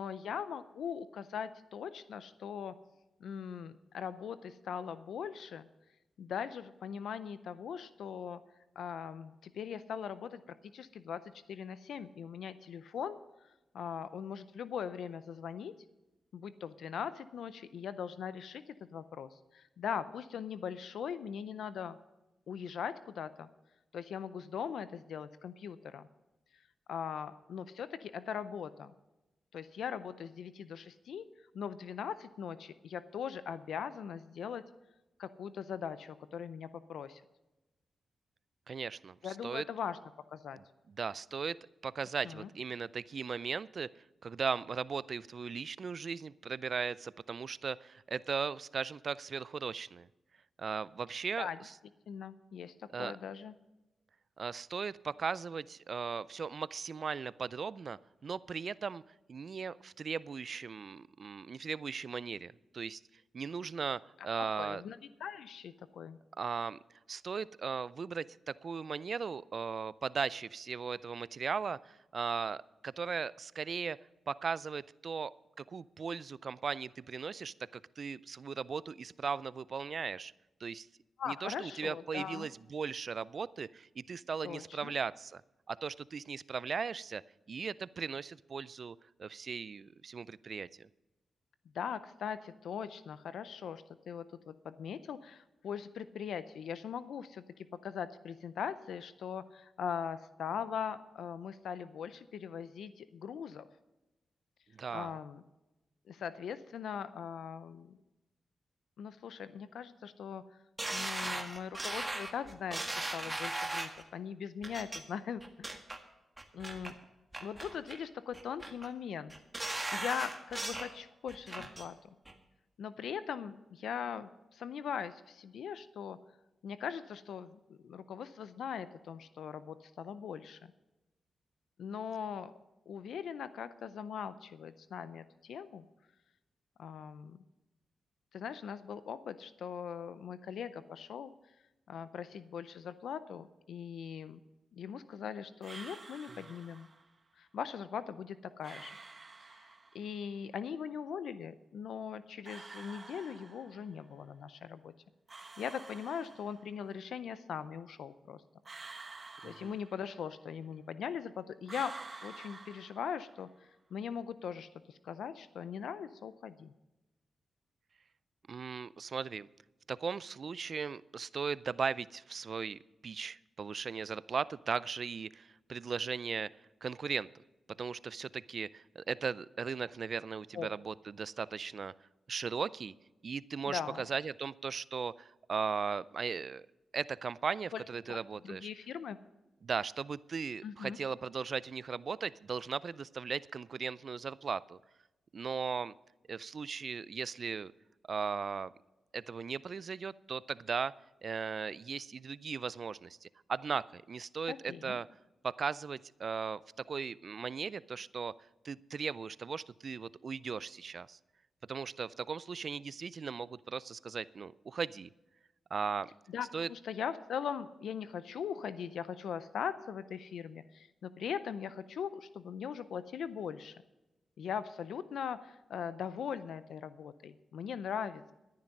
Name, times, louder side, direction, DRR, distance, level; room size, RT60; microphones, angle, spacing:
voice 1, 0.0-2.8 3.2-5.7 6.2-8.4 8.8-10.4 10.7-13.2 13.7-15.7 16.3-22.0 22.5-23.5 23.9-26.1 26.9-28.9 29.5-31.3 31.5-34.6 35.2-37.2 39.2-40.0 40.3-40.6 42.2-42.5 51.4-51.6 52.1-53.5 64.6-66.2 81.2-82.5 84.4-84.9 91.7-103.7 104.9-105.4 106.1-108.0 109.0-110.4 110.9-115.8 116.5-116.9 117.4-119.3 119.9-122.1 122.8-126.2 126.6-130.7 131.8-132.5 132.9-135.8 136.8-137.4 138.3-141.3 141.9-144.4 144.7-146.9 147.4-148.9 149.5-149.7 149.9-154.9 155.3-158.4 159.0-159.1 159.4-162.0 162.2-166.7 180.5-180.7 183.7-184.1 187.7-187.8 188.1-189.2 190.6-191.0 204.5-205.0 216.3-223.7 224.4-228.3, left 7 dB, 85° left, 14 dB, 0.5 m, -40 dB
voice 2, 38.7-39.6 41.0-41.6 41.8-43.9 44.2-50.1 50.6-51.5 52.9-53.2 54.4-59.0 59.3-63.0 63.3-64.8 66.4-66.8 67.1-74.0 74.3-75.3 75.6-80.3 80.6-80.9 81.3-85.4 85.7-87.2 87.5-90.9 104.7-105.2 146.3-146.4 159.4-159.7 168.5-169.5 169.9-176.5 176.8-177.3 177.8-181.9 182.3-182.9 183.2-186.7 186.9-188.7 189.6-194.8 195.3-195.9 196.3-197.7 198.1-198.7 199.1-200.9 201.2-205.1 205.4-206.6 206.9-208.3 208.6-211.2 211.7-215.1 215.7-216.1 216.5-216.7, right 5 dB, 60° right, 20 dB, 0.3 m, -37 dB
sound 1, 110.8-114.0 114.6-115.0 115.4-116.0 116.4-116.9 117.3-118.0 118.3-118.9 119.3-120.9 121.3-121.9 122.3-122.4, right 2 dB, 15° right, 1.8 m, -38 dB
Breaths of Refreshing Taste, 145.6-147.1 148.6-150.1 152.4-154.0 155.3-156.8 158.6-160.4 161.7-163.5, right 3 dB, 40° right, 1.2 m, -50 dB
12.5 x 10.5 x 5.3 m, 1.0 s
cardioid pair, 65°, 0 cm